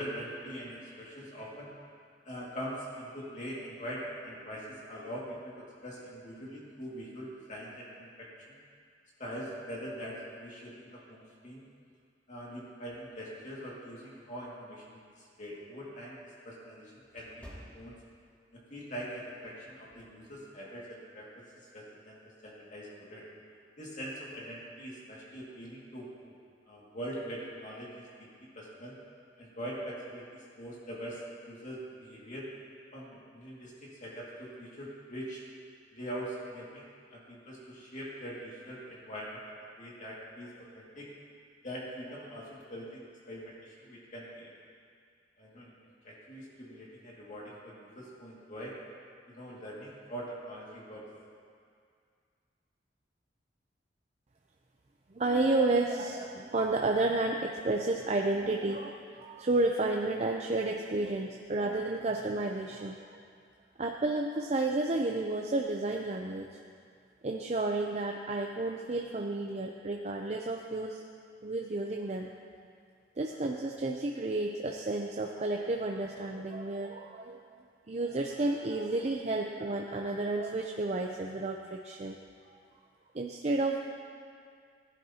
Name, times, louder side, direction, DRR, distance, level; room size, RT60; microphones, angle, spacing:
voice 1, 0.0-1.7 2.3-5.6 5.8-8.6 9.2-11.6 12.3-16.2 16.4-17.4 17.7-17.9 18.5-21.4 21.7-23.2 23.8-26.3 26.7-28.3 28.5-29.0 29.4-32.5 32.9-35.4 35.9-36.8 37.1-39.4 39.8-41.1 41.6-43.0 43.3-44.5 45.4-45.7 46.0-48.8 49.3-51.1, equal, 45° left, -5 dB, 2.2 m, -43 dB
sound 1, 15.3-18.6 19.0-19.3 19.9-20.2, equal, 10° left, 2.1 m, -53 dB
voice 2, 55.1-63.1 63.8-66.5 67.2-71.0 71.4-72.3 73.2-77.6 77.9-82.2 82.5-82.6 83.1-83.8, right 2 dB, 35° right, 1 dB, 0.6 m, -31 dB
18.5 x 11.5 x 2.9 m, 2.2 s
head